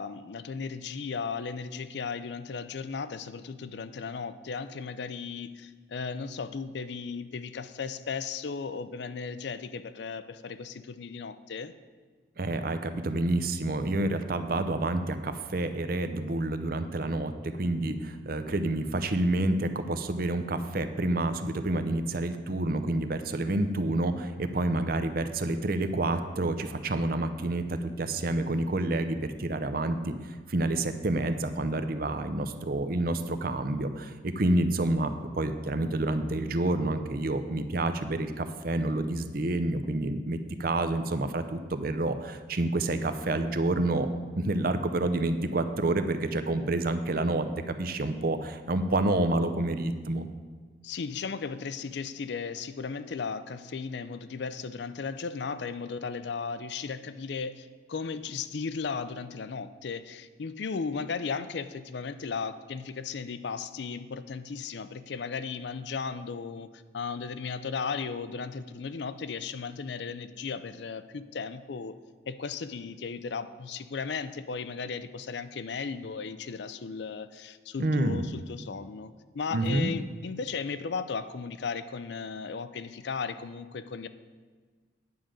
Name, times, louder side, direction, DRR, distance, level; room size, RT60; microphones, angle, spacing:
voice 1, 0.0-11.7 50.8-72.0 72.3-84.1, left 5 dB, 60° left, 13 dB, 0.4 m, -36 dB
voice 2, 12.4-44.1 44.4-47.5 47.8-50.3 77.8-78.3 79.5-79.9, right 2 dB, 50° right, 9 dB, 0.6 m, -28 dB
9.6 x 5.0 x 7.6 m, 1.5 s
head